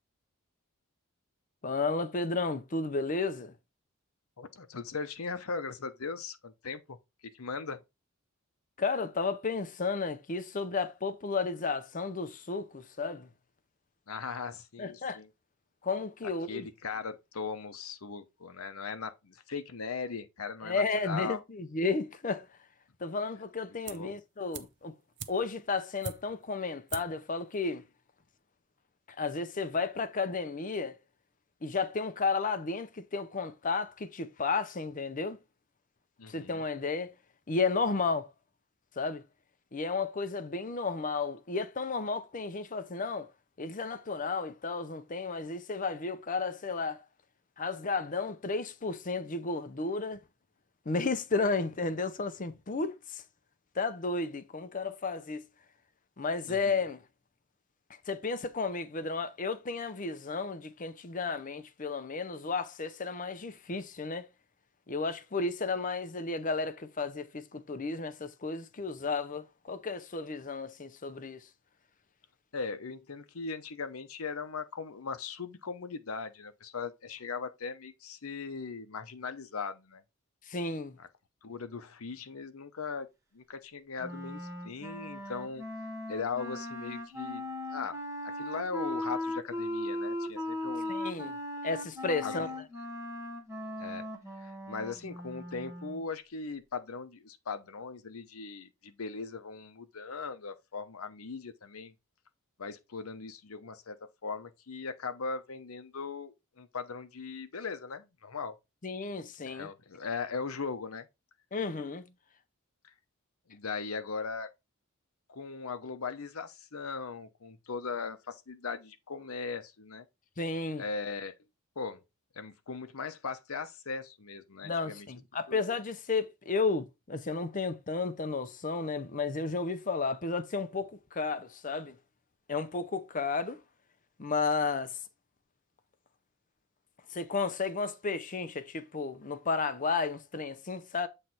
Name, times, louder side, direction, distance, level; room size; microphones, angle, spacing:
voice 1, 1.6-3.5 8.8-13.3 14.8-15.2 15.8-16.7 20.6-22.5 23.0-24.9 25.3-27.9 29.2-31.0 31.6-35.4 36.3-37.1 37.5-38.3 39.0-39.2 39.7-43.3 43.6-47.0 47.6-50.2 50.9-53.2 53.8-55.5 56.2-57.0 58.1-64.3 64.9-71.5 80.5-81.0 90.9-91.4 91.6-92.5 108.8-109.7 111.5-112.1 120.4-120.8 124.6-132.0 132.5-133.6 134.2-135.0 137.1-141.1, left 4 dB, 40° left, 0.7 m, -33 dB
voice 2, 4.4-7.0 7.3-7.8 14.1-15.3 16.2-21.4 23.9-24.2 36.2-36.6 56.5-56.8 72.5-80.0 81.0-81.1 81.4-85.6 86.1-87.4 87.7-88.0 88.2-90.9 92.2-92.5 93.8-94.1 94.4-101.9 102.6-108.6 109.4-111.1 113.5-114.5 115.3-120.1 120.8-121.3 121.8-122.0 122.3-125.1 125.5-125.6, left 4 dB, 80° left, 0.8 m, -39 dB
sound 1, 23.9-24.2 24.5-26.5 26.9-27.3 27.5-27.6, right 8 dB, 55° right, 0.6 m, -43 dB
Wind instrument woodwind instrument, 84.0-96.1, left 1 dB, 15° right, 1.3 m, -38 dB
7.8 x 3.3 x 4.2 m
head